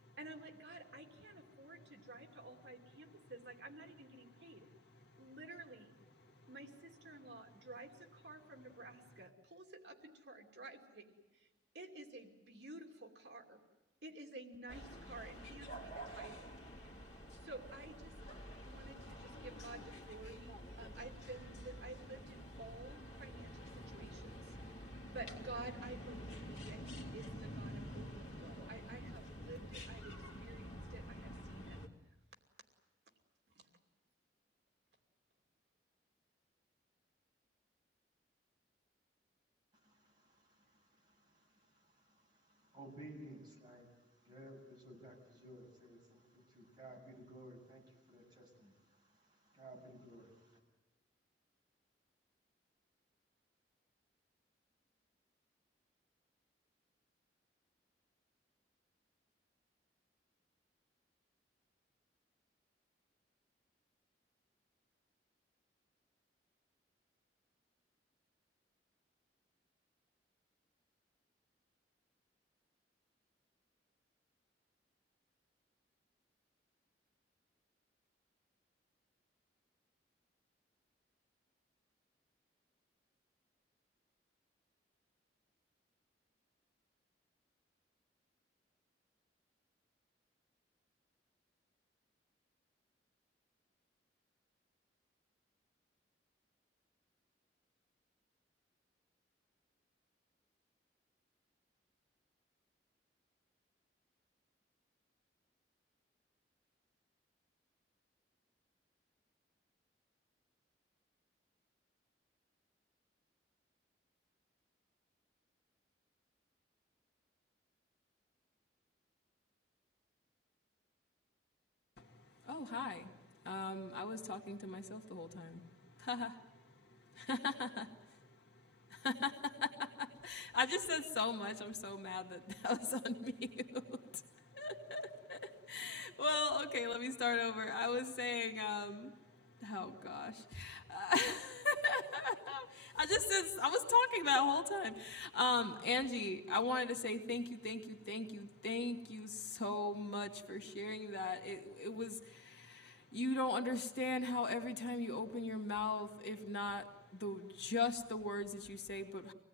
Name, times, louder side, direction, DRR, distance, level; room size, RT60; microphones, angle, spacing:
voice 1, 0.2-4.7 5.2-5.9 6.5-11.1 11.3-11.5 11.7-13.6 14.0-16.5 16.9-18.1 18.6-30.1 30.4-31.8 33.5-33.7, right 2 dB, 70° right, 2 dB, 2.7 m, -52 dB
sound 1, 14.7-31.9, equal, 40° left, 3.2 m, -49 dB
voice 2, 39.8-50.6, right 1 dB, 25° right, -1 dB, 7.5 m, -57 dB
voice 3, 122.5-123.0 123.5-125.6 126.1-126.3 127.2-127.9 129.0-129.3 129.6-129.7 130.0-133.3 134.5-135.4 135.7-139.1 139.6-149.3 149.6-152.2 153.1-156.8 157.2-159.3, left 4 dB, 65° left, 2 dB, 1.9 m, -37 dB
26.0 x 19.0 x 9.3 m, 1.1 s
head